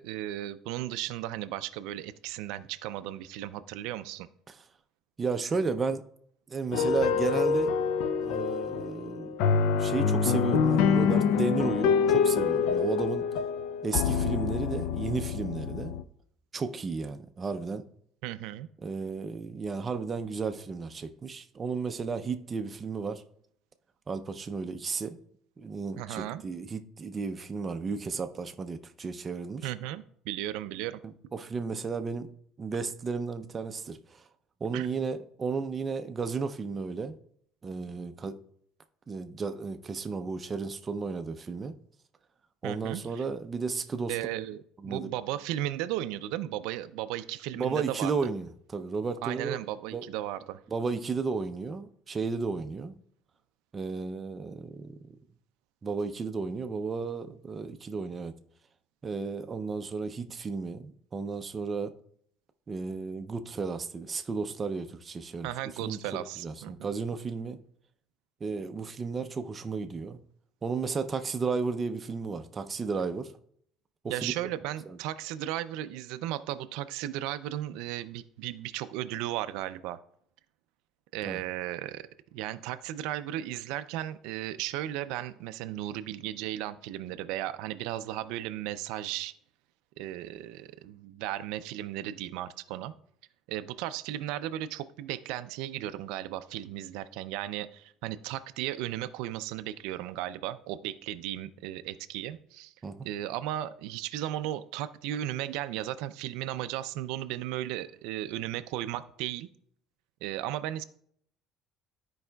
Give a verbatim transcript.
Ee, bunun dışında hani başka böyle etkisinden çıkamadığın bir film hatırlıyor musun? Ya şöyle ben e, mesela genelde e, şeyi çok seviyorum. Yani Robert De Niro'yu çok seviyorum. Yani o adamın eski filmleri de yeni filmleri de çok iyi yani harbiden. Hı hı. E, Yani harbiden güzel filmler çekmiş. Onun mesela Hit diye bir filmi var. Al Pacino ile ikisinin Aha. çektiği Hit diye bir film var. Büyük Hesaplaşma diye Türkçe'ye Hı çevrilmiş. hı. Biliyorum biliyorum. O film mesela benim bestlerimden bir tanesidir. Onun yine onun yine Gazino filmi öyle. Ee, ka- e, ca- e, Casino bu Sharon Stone'un oynadığı filmi. Hı Ondan hı. sonra bir de Sıkı Dostlar Ee, bu oynadı. Baba filminde de oynuyordu değil mi? Baba, Baba iki Baba filminde de ikide vardı. oynuyor. Tabii Robert De Aynen Niro aynen Baba Ba- ikide vardı. Baba ikide de oynuyor. Şeyde de oynuyor. Ee, Baba ikide de oynuyor. Baba e, ikide oynuyor evet. Ee, ondan sonra Hit filmi. Ondan sonra e, Goodfellas dedi. Sıkı Dostlar diye Türkçe çevirmiş. Aha, O film çok Goodfellas. güzel. Hı hı. Gazino filmi. e, bu filmler çok hoşuma gidiyor. Onun mesela Taxi Driver diye bir filmi var. Taxi Driver. O Ya film de şöyle çok ben güzel. Taxi Driver'ı izledim. Hatta bu Taxi Driver'ın e, bir, bir, birçok ödülü var galiba. Evet. Ee, yani Taxi Driver'ı izlerken e, şöyle ben mesela Nuri Bilge Ceylan filmleri veya hani biraz daha böyle mesaj e, verme filmleri diyeyim artık ona. E, bu tarz filmlerde böyle çok bir beklentiye giriyorum galiba film izlerken. Yani hani tak diye önüme koymasını bekliyorum galiba o beklediğim e, etkiyi. Hı hı. E, ama hiçbir zaman o tak diye önüme gelmiyor. Zaten filmin amacı aslında onu benim öyle e, önüme koymak değil. E, ama ben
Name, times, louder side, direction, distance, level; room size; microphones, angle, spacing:
voice 1, 0.0-4.3 18.2-18.7 26.0-26.4 29.6-31.0 34.7-34.9 42.6-43.2 44.1-48.1 49.2-50.6 65.4-66.9 74.1-80.0 81.1-89.3 90.0-92.9 93.5-102.7 103.0-109.5 110.2-110.8, right 13 dB, 85° right, 0.3 m, -35 dB
voice 2, 5.2-6.0 6.5-7.7 8.2-9.3 9.8-13.3 13.8-16.0 16.5-17.8 18.8-23.2 24.1-25.2 25.6-29.7 31.3-32.3 32.6-34.2 34.6-37.2 37.6-38.4 39.1-41.7 42.6-44.2 44.8-45.1 47.6-49.6 49.9-50.0 50.7-52.9 53.7-54.9 55.8-58.3 59.0-61.9 62.7-65.5 65.8-66.0 66.4-67.6 68.4-70.2 70.6-73.3 74.0-74.3 74.9-75.0 81.3-81.4 102.8-103.1, right 4 dB, 20° right, 0.4 m, -33 dB
sound 1, 6.7-16.0, left 6 dB, 85° left, 0.4 m, -26 dB
13.5 x 4.7 x 2.2 m
cardioid pair, 155°, 0 cm